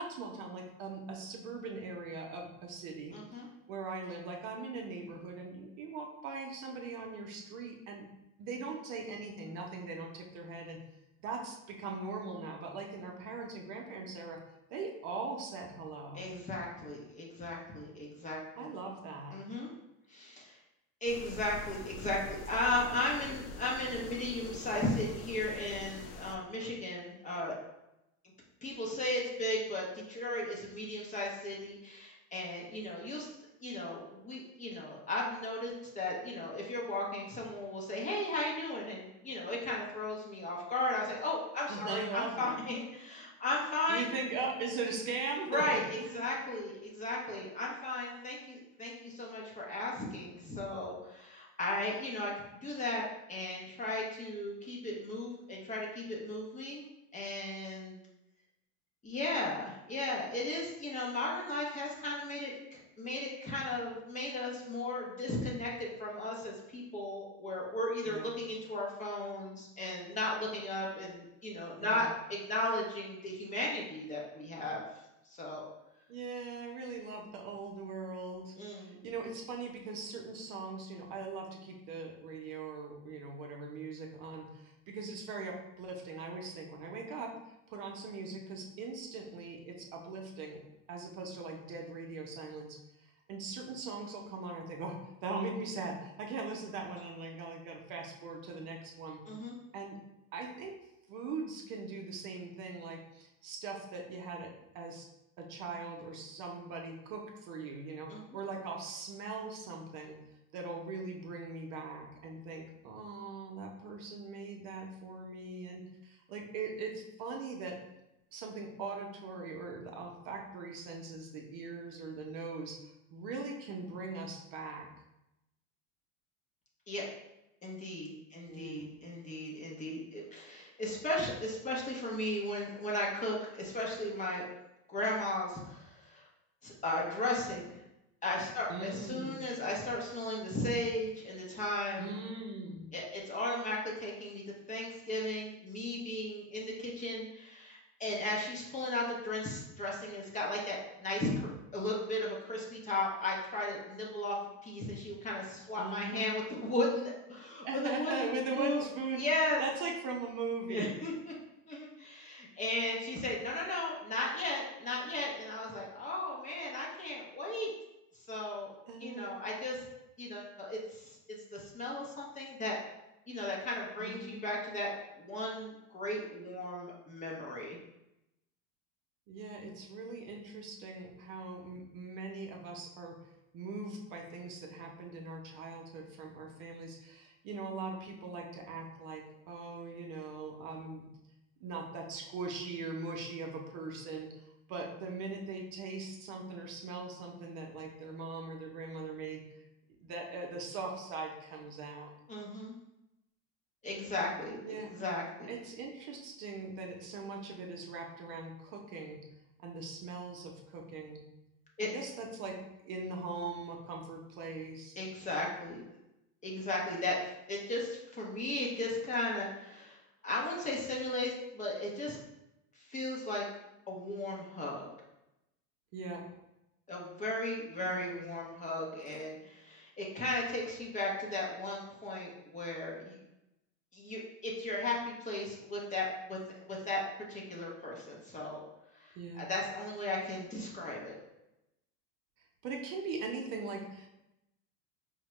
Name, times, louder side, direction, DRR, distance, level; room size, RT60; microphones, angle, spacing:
voice 1, 0.0-3.2 3.7-8.1 8.4-10.8 11.2-14.4 14.7-16.3 18.6-19.4 41.7-42.5 43.9-46.2 68.1-68.3 71.8-72.1 76.1-87.3 87.7-90.6 90.9-92.8 93.3-99.2 99.7-100.0 100.3-100.8 101.1-105.1 105.4-110.2 110.5-117.8 118.3-124.9 128.4-128.9 138.7-139.5 142.0-142.9 155.8-156.4 157.6-159.2 159.6-160.9 168.9-169.4 174.0-174.5 179.3-183.2 183.5-191.1 191.6-194.3 194.7-199.4 200.0-202.1 204.6-204.9 205.5-209.2 209.6-211.2 211.8-212.6 212.8-215.0 225.9-226.2 227.8-228.3 239.1-239.5 242.6-244.1, right 4 dB, 50° right, 2 dB, 0.7 m, -41 dB
voice 2, 3.1-3.5 16.1-18.7 19.3-19.7 20.1-20.6 21.0-27.5 28.6-33.3 33.6-44.1 45.5-56.9 57.1-58.0 59.0-74.8 75.2-75.7 78.6-79.0 99.3-99.6 108.1-108.2 126.9-127.0 127.6-134.4 134.9-136.3 136.6-137.7 138.2-142.1 142.9-144.4 144.7-154.4 154.6-158.3 158.5-158.8 159.2-159.6 160.7-161.3 161.7-167.7 168.3-168.7 169.0-169.8 170.2-172.8 173.3-177.8 202.3-202.7 203.8-205.5 211.8-211.9 215.0-215.9 216.4-222.2 222.7-223.4 223.9-224.9 226.9-233.2 233.9-237.0 237.3-238.6 238.9-241.2, left 2 dB, 20° left, -3 dB, 0.7 m, -36 dB
sound 1, 21.1-26.4, left 3 dB, 85° left, 0.6 m, -45 dB
4.7 x 2.1 x 3.0 m, 0.88 s
supercardioid pair, 115°, 41 cm